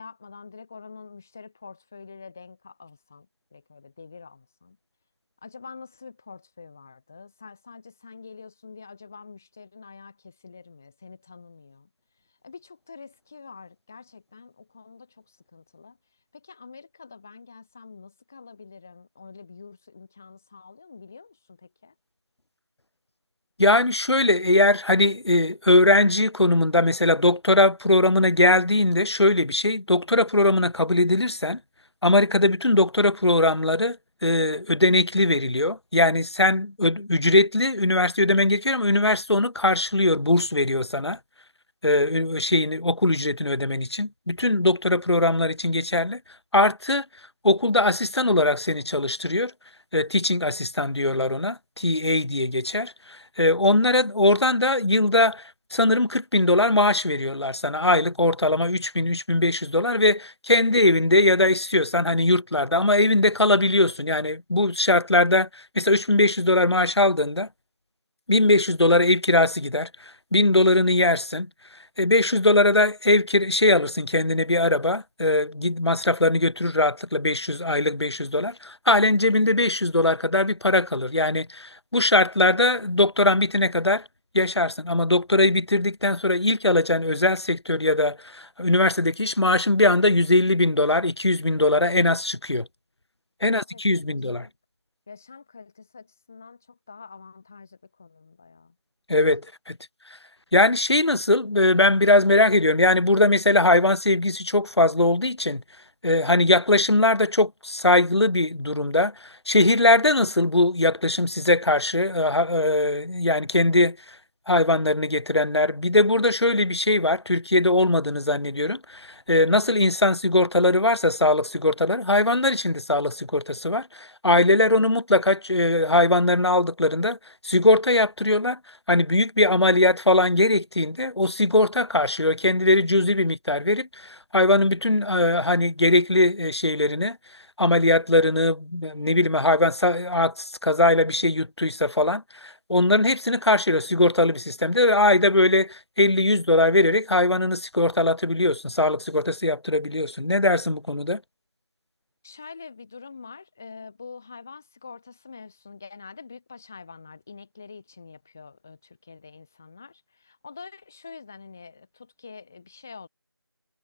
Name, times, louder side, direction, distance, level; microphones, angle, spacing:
voice 1, 0.0-4.8 5.4-11.9 12.4-16.0 16.3-21.9 93.4-94.5 95.1-98.7 99.1-99.3 152.2-163.1, left 5 dB, 5° left, 1.0 m, -45 dB
voice 2, 23.6-31.6 32.0-34.0 34.2-41.2 41.8-46.2 46.5-47.0 47.4-49.5 49.9-52.9 53.4-55.4 55.7-67.5 68.3-69.9 70.3-71.5 72.0-84.0 84.3-92.7 93.4-94.5 99.1-99.8 100.5-105.6 106.0-114.0 114.5-127.2 127.4-128.6 128.9-137.2 137.6-151.2, left 2 dB, 90° left, 0.9 m, -21 dB
figure-of-eight pair, 170°, 13 cm